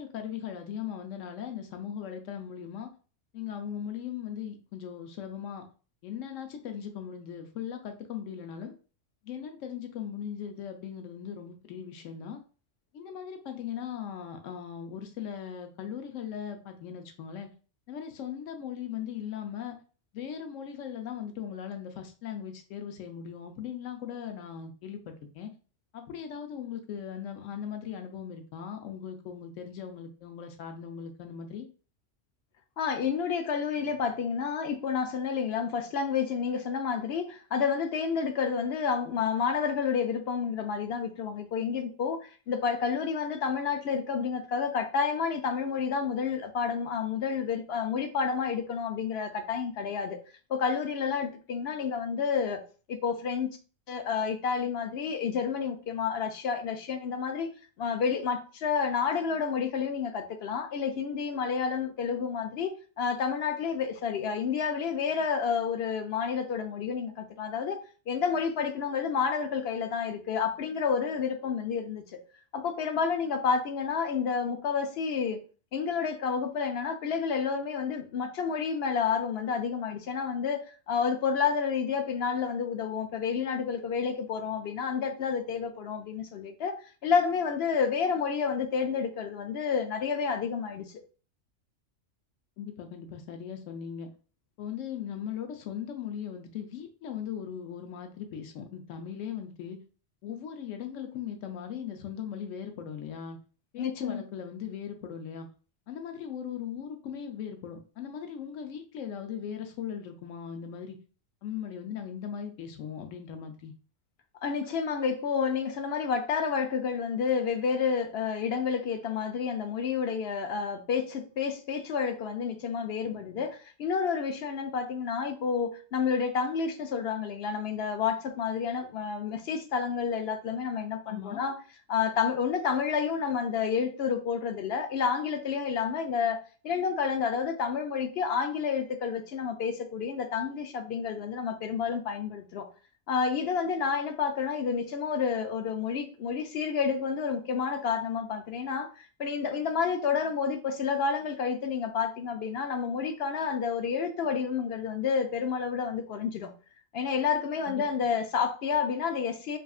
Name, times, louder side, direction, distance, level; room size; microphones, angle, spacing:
voice 1, 0.0-2.9 3.3-5.6 6.0-8.8 9.2-12.4 12.9-17.5 17.9-19.8 20.1-25.5 25.9-31.7 92.6-94.1 94.6-99.8 100.2-103.4 103.7-105.5 105.9-111.0 111.4-113.7 131.1-131.4 157.7-157.8, left 8 dB, 85° left, 1.0 m, -39 dB
voice 2, 32.8-50.2 50.5-52.6 52.9-53.5 53.9-57.5 57.8-67.8 68.1-72.2 72.5-75.4 75.7-90.9 103.8-104.2 114.4-131.6 131.9-142.7 143.1-156.5 156.9-159.6, left 6 dB, 65° left, 0.7 m, -30 dB
5.2 x 2.5 x 2.4 m
omnidirectional pair, 1.3 m